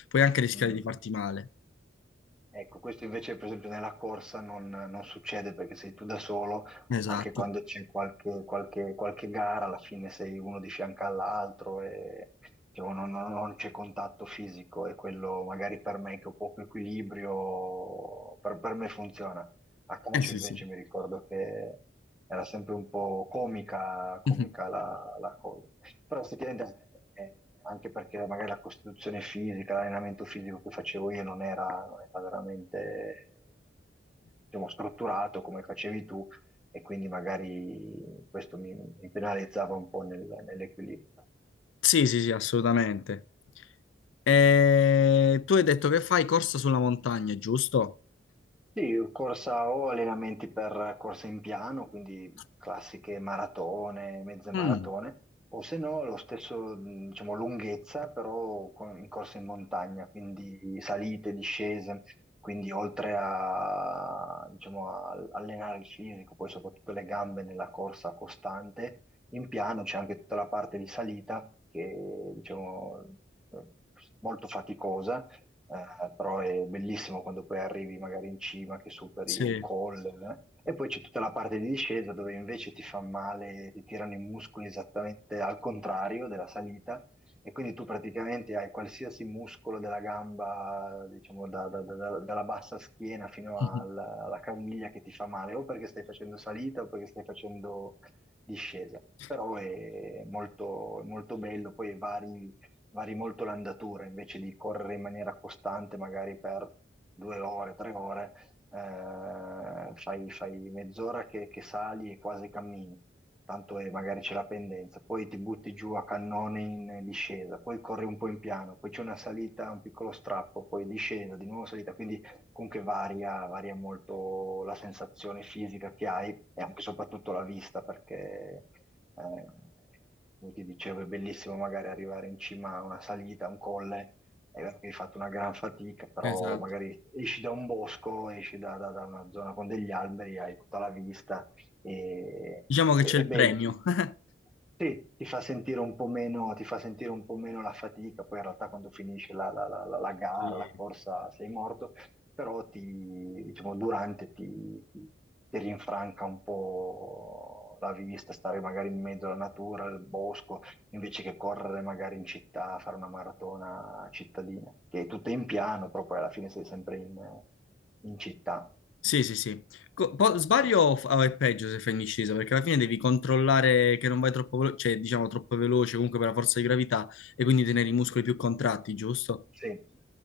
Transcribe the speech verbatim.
puoi anche rischiare di farti male. Ecco, questo invece per esempio nella corsa non, non succede perché sei tu da solo, esatto. Anche quando c'è qualche, qualche, qualche gara alla fine sei uno di fianco all'altro e diciamo, non, non, non c'è contatto fisico e quello magari per me che ho poco equilibrio, per, per me funziona. A calcio eh sì, invece sì. Mi ricordo che era sempre un po' comica, comica mm-hmm. la, la cosa, però effettivamente anche perché magari la costituzione fisica, l'allenamento fisico che facevo io non era, non era veramente diciamo, strutturato come facevi tu e quindi magari questo mi, mi penalizzava un po' nel, nell'equilibrio. Sì, sì, sì, assolutamente. E tu hai detto che fai corsa sulla montagna, giusto? Sì, corsa o allenamenti per corsa in piano, quindi classiche maratone, mezze Mm. maratone, o se no lo stesso, mh, diciamo, lunghezza, però con- in corsa in montagna, quindi salite, discese, quindi oltre a, diciamo, a allenare il fisico, poi soprattutto le gambe nella corsa costante, in piano c'è anche tutta la parte di salita che, diciamo, è molto faticosa, eh, però è bellissimo quando poi arrivi magari in cima, che superi un Sì. col, eh. E poi c'è tutta la parte di discesa dove invece ti fa male, ti tirano i muscoli esattamente al contrario della salita e quindi tu praticamente hai qualsiasi muscolo della gamba, diciamo da- da- da- da- dalla bassa schiena fino alla, alla caviglia che ti fa male, o perché stai facendo salita o perché stai facendo discesa. Però è molto, molto bello, poi vari, vari molto l'andatura, invece di correre in maniera costante magari per due ore, tre ore, eh, fai, fai mezz'ora che, che sali e quasi cammini, tanto è, magari c'è la pendenza, poi ti butti giù a cannone in discesa, poi corri un po' in piano, poi c'è una salita, un piccolo strappo, poi discesa, di nuovo salita, quindi comunque varia, varia molto la sensazione fisica che hai e anche soprattutto la vista, perché eh, come ti dicevo è bellissimo magari arrivare in cima a una salita, a un colle, è vero che hai fatto una gran fatica, però Esatto. magari esci da un bosco, esci da, da- da una zona con degli alberi, hai tutta la vista e Diciamo che c'è è il bello. premio. Sì, ti fa sentire un po' meno, ti fa sentire un po' meno la fatica, poi in realtà quando finisce la, la- la- la- la gara, la Sì. corsa, sei morto, però ti, diciamo, durante ti, ti- ti rinfranca un po' la vista, stare magari in mezzo alla natura, al bosco, invece che correre magari in città, fare una maratona cittadina, che è tutta in piano, però poi alla fine sei sempre in, in città. Sì, sì, sì. Co- po- sbaglio o f- o è peggio se fai in discesa, perché alla fine devi controllare che non vai troppo veloce, cioè diciamo troppo veloce comunque per la forza di gravità e quindi tenere i muscoli più contratti, giusto? Sì.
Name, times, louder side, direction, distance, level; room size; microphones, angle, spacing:
voice 1, 0.0-1.5 6.9-7.2 20.1-20.5 24.3-24.5 41.8-43.2 44.3-47.9 54.5-54.9 79.3-79.6 93.6-93.8 136.2-136.6 142.7-144.1 150.4-150.5 169.0-169.6 170.0-179.4, left 7 dB, 90° left, 0.4 m, -25 dB
voice 2, 0.5-0.8 2.5-12.3 12.7-19.5 19.9-21.8 22.3-26.7 27.2-27.3 27.6-33.2 34.5-36.4 36.8-41.0 48.8-55.1 55.5-62.1 62.4-69.0 69.3-71.5 71.7-73.2 73.5-73.7 74.0-75.4 75.7-80.4 80.7-87.0 87.5-97.9 98.5-99.0 99.3-102.5 102.9-106.7 107.2-113.0 113.5-128.6 129.2-129.6 130.4-134.1 134.5-141.4 141.8-142.6 143.0-143.5 144.8-152.1 152.4-155.1 155.5-167.4 168.0-168.7 179.6-179.8, right 1 dB, 5° right, 0.9 m, -37 dB
15.0 x 7.0 x 2.6 m
head